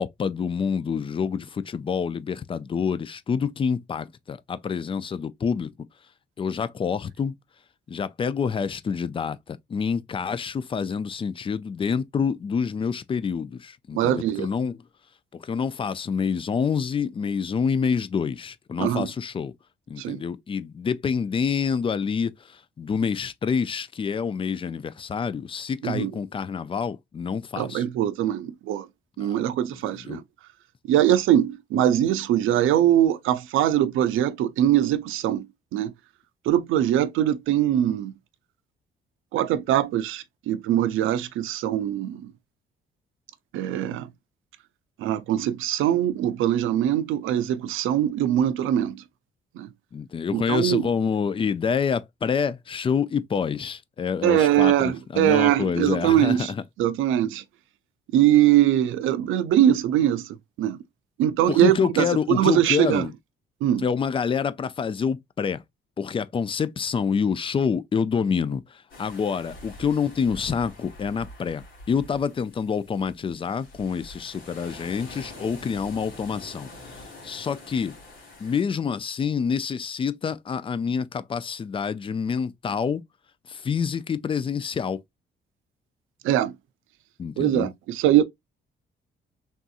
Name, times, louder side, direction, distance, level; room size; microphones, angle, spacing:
voice 1, 0.0-5.7 6.4-7.3 7.9-14.8 15.3-19.5 19.9-27.8 29.2-29.4 30.0-30.2 49.9-56.6 61.5-63.1 63.8-65.6 66.0-78.0 78.4-83.0 83.5-85.0 87.2-87.7, left 6 dB, 25° left, 0.3 m, -27 dB
voice 2, 13.9-14.5 18.8-19.1 20.0-20.2 25.8-26.1 27.6-28.9 29.2-30.2 30.8-35.5 35.7-35.9 36.5-38.1 39.3-42.3 43.5-44.1 45.0-49.0 49.6-49.7 50.3-50.9 54.2-56.5 56.8-57.4 58.1-60.8 61.2-63.1 63.6-63.9 86.2-86.5 87.4-88.2, right 11 dB, 85° right, 0.5 m, -22 dB
sound 1, 68.9-78.6, left 1 dB, 80° left, 2.1 m, -45 dB
3.5 x 2.7 x 2.4 m
cardioid pair, 90°, 20 cm